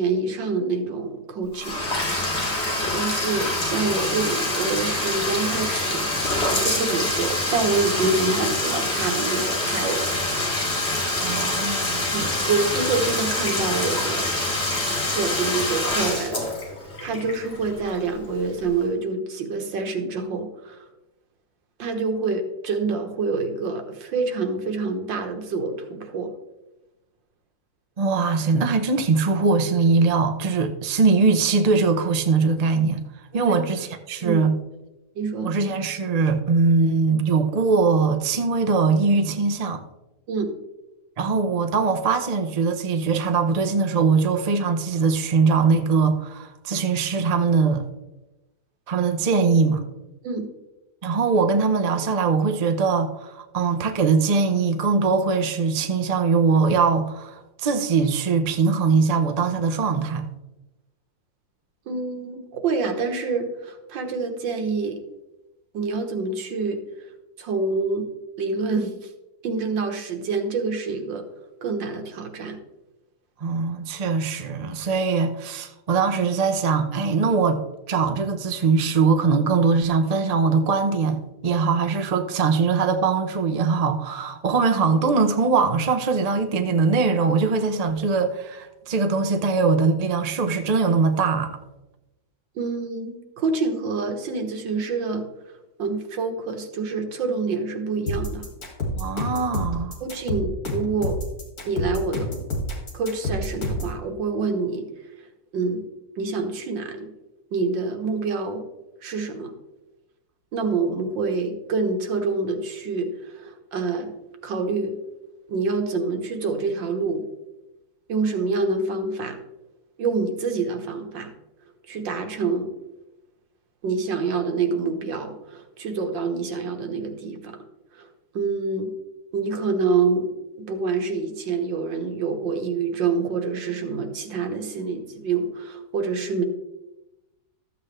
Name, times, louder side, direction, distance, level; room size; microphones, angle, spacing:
voice 1, 0.0-2.1 2.4-6.1 6.5-10.1 12.1-14.3 15.2-16.4 17.0-20.8 21.8-26.3 33.3-33.6 34.2-34.4 35.2-35.5 40.3-40.5 50.2-50.5 61.9-65.0 65.7-66.8 67.4-68.1 68.4-69.1 69.4-71.2 71.6-72.6 92.6-95.2 95.8-98.5 100.0-101.2 101.6-102.3 102.9-104.9 105.5-105.8 106.2-107.1 107.5-108.6 109.0-109.5 110.5-114.1 114.4-115.0 115.5-117.3 118.1-119.4 120.0-121.3 121.9-122.7 123.8-127.6 127.9-128.1 128.3-128.9 129.3-130.3 130.6-136.4, right 4 dB, 85° right, 1.9 m, -26 dB
Bathtub (filling or washing), 1.5-18.3, left 2 dB, 35° left, 2.7 m, -25 dB
voice 2, 11.2-12.1 28.0-33.0 33.3-34.6 35.4-39.8 41.2-47.9 48.9-49.8 51.0-60.3 73.4-77.6 77.9-91.5 98.9-100.0, right 4 dB, 45° right, 0.4 m, -21 dB
sound 1, 98.1-104.0, left 1 dB, 55° left, 2.9 m, -28 dB
13.5 x 8.1 x 3.3 m
omnidirectional pair, 1.9 m